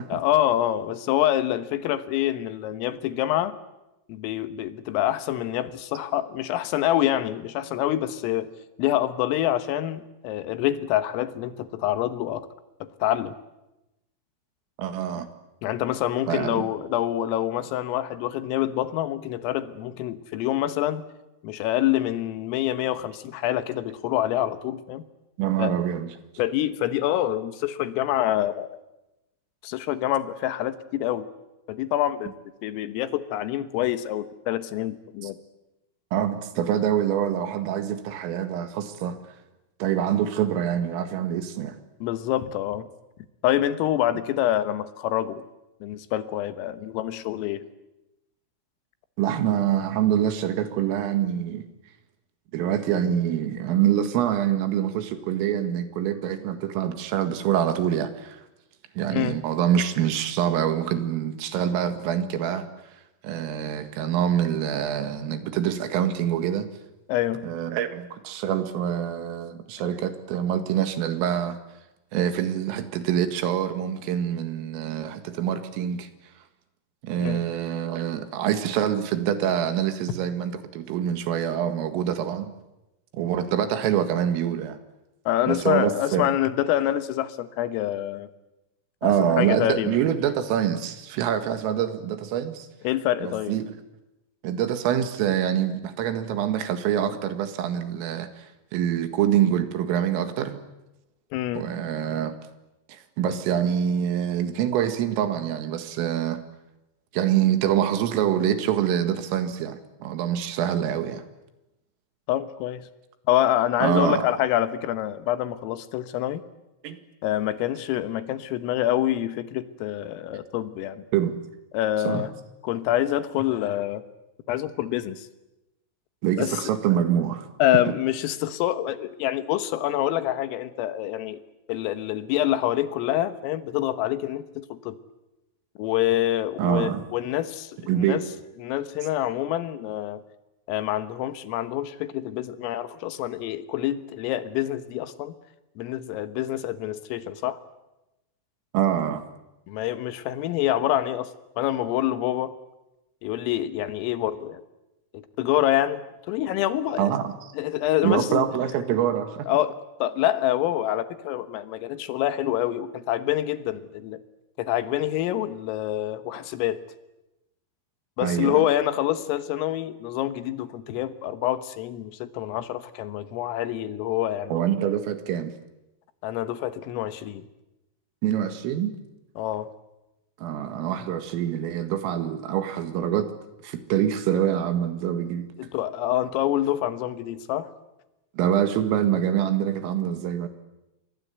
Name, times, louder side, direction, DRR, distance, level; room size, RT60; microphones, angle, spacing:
voice 1, 0.1-3.6 4.1-8.5 8.8-12.5 12.8-13.4 15.6-21.1 21.4-25.0 25.6-25.8 26.4-28.8 29.6-31.3 31.7-32.3 32.6-35.4 42.0-42.9 43.4-45.4 45.8-47.7 59.1-59.4 67.1-67.5 77.2-77.4 85.3-88.3 89.0-90.0 92.9-93.5 101.3-101.7 112.3-112.9 113.3-116.4 117.2-121.0 121.7-122.3 122.6-124.0 124.5-125.3 126.4-126.6 127.6-131.4 131.7-135.0 135.8-138.2 138.6-140.2 140.7-145.4 145.8-147.6 149.7-151.3 151.6-152.6 153.2-154.6 155.1-156.0 156.3-157.2 157.6-158.5 159.5-159.8 160.0-164.2 164.6-166.8 168.2-174.6 176.2-177.5 179.4-179.7 185.6-187.7, left 13 dB, 85° left, 11 dB, 3.9 m, -26 dB
voice 2, 14.8-15.3 16.3-16.7 25.4-26.1 36.1-39.2 39.8-41.8 49.2-51.7 52.5-58.4 59.0-62.7 63.2-66.7 67.4-71.6 72.1-76.1 77.0-82.5 83.1-84.8 85.5-86.3 89.0-92.7 93.2-93.7 94.4-100.6 101.5-102.4 102.9-106.4 107.1-111.2 113.8-114.3 116.8-117.0 121.1-121.4 122.1-122.2 126.2-127.5 136.6-137.0 137.9-138.2 148.7-149.3 157.0-157.3 158.0-159.5 168.2-168.7 174.5-175.5 178.2-179.0 180.4-183.3 183.6-185.5 188.4-190.5, right 10 dB, 85° right, 8 dB, 4.5 m, -25 dB
30.0 x 24.0 x 8.3 m, 0.96 s
omnidirectional pair, 5.8 m